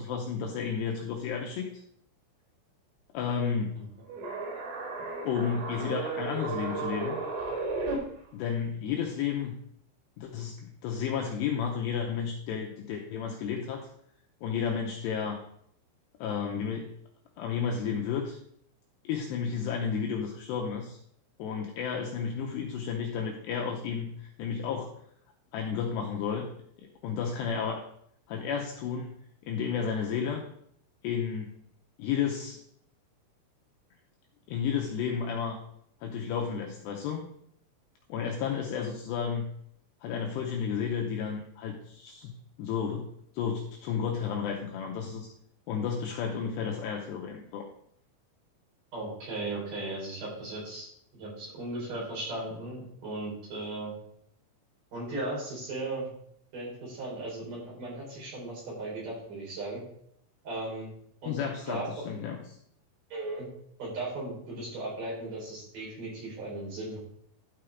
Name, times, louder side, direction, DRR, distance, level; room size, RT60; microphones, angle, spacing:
voice 1, 0.0-1.7 3.1-3.8 5.0-7.2 8.3-9.5 10.2-13.9 14.4-15.4 16.2-16.9 17.4-18.4 19.0-21.0 21.4-24.9 25.5-26.5 27.0-27.8 28.3-29.1 29.4-30.4 31.0-31.5 32.0-32.6 34.5-35.6 36.0-37.3 38.1-39.5 40.0-42.3 42.6-45.3 45.7-47.7 61.3-62.4, left 7 dB, 80° left, 0 dB, 2.6 m, -32 dB
sound 1, 4.1-8.0, right 3 dB, 85° right, 4.6 m, -34 dB
voice 2, 48.9-50.9 51.1-53.9 54.9-56.1 56.5-59.8 60.4-60.9 61.2-61.4 61.7-62.0 63.1-63.5 63.8-67.0, right 2 dB, 45° right, -5 dB, 5.0 m, -37 dB
12.0 x 5.1 x 4.5 m, 0.67 s
omnidirectional pair, 5.7 m